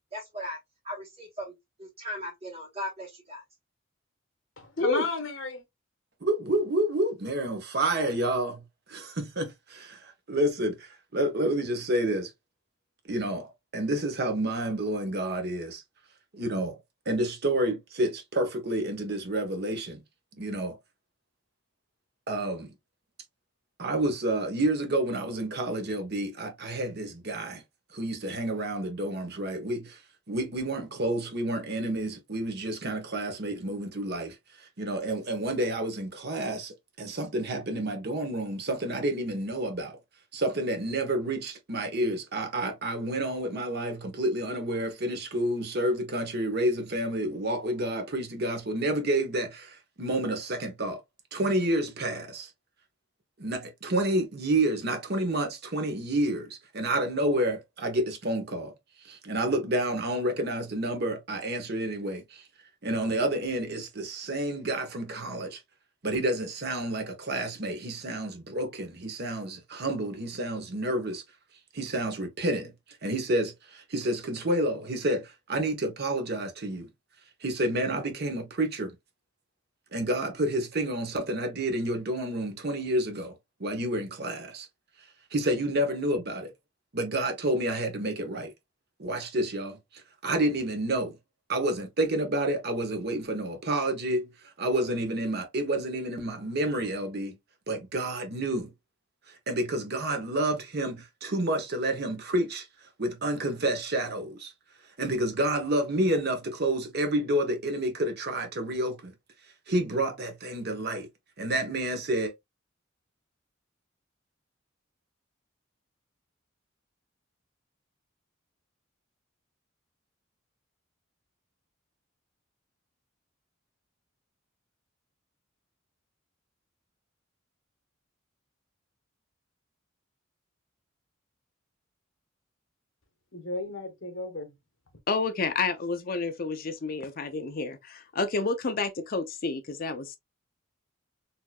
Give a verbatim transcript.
That's what I, I received from the time I've been on. God bless you guys. Come Woo. on, Mary. Woo, woo, woo, woo. Mary on fire, y'all. Listen, let, let me just say this, you know, and this is how mind-blowing God is, you know, and this story fits perfectly into this revelation. You know, um, I was, uh, years ago when I was in college, L B, I, I had this guy who used to hang around the dorms, right? We, we, we weren't close. We weren't enemies. We was just kind of classmates moving through life, you know, and, and one day I was in class and something happened in my dorm room, something I didn't even know about. Something that never reached my ears. I, I I went on with my life completely unaware, finished school, served the country, raised a family, walked with God, preached the gospel, never gave that moment a second thought. twenty years passed. Not, twenty years, not twenty months, twenty years. And out of nowhere, I get this phone call. And I look down, I don't recognize the number. I answer it anyway. And on the other end, it's the same guy from college. But he doesn't sound like a classmate. He sounds broken. He sounds humbled. He sounds nervous. He sounds repentant. And he says, he says, Consuelo, he said, I need to apologize to you. He said, man, I became a preacher and God put his finger on something I did in your dorm room twenty years ago while you were in class. He said, you never knew about it, but God told me I had to make it right. Watch this, y'all. I didn't even know. I wasn't thinking about it. I wasn't waiting for no apology. I wasn't even in my, it wasn't even in my memory, L B, but God knew. And because God loved him too much to let him preach with unconfessed shadows. And because God loved me enough to close every door the enemy could have tried to reopen, he brought that thing to light. And that man said, Joy, you might take over. Oh, okay. I was wondering if it was just me, if I didn't hear. Okay, we'll come back to Coach C because that was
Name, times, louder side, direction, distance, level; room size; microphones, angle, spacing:
voice 1, 0.1-0.6 0.8-1.5 1.8-3.4, equal, 35° right, 1.4 m, -37 dB
voice 2, 4.6-5.6 133.3-134.5, left 3 dB, 70° left, 1.2 m, -34 dB
voice 3, 6.2-8.6 8.9-12.3 13.1-15.8 16.3-16.8 17.1-20.0 20.4-20.8 22.3-22.7 23.8-27.6 27.9-30.0 30.3-34.3 34.8-40.0 40.3-51.0 51.3-52.5 53.4-58.7 59.0-62.4 62.8-65.6 66.0-71.2 71.7-72.7 73.0-76.9 77.4-78.9 79.9-83.3 83.6-84.7 85.3-86.5 86.9-88.5 89.0-89.8 90.2-91.2 91.5-94.3 94.6-97.4 97.7-98.7 99.5-102.6 103.0-104.5 105.0-109.1 109.7-111.1 111.4-112.3, right 1 dB, 55° right, 1.0 m, -29 dB
voice 4, 135.1-140.2, left 3 dB, 45° left, 0.5 m, -29 dB
4.3 x 2.8 x 2.3 m
head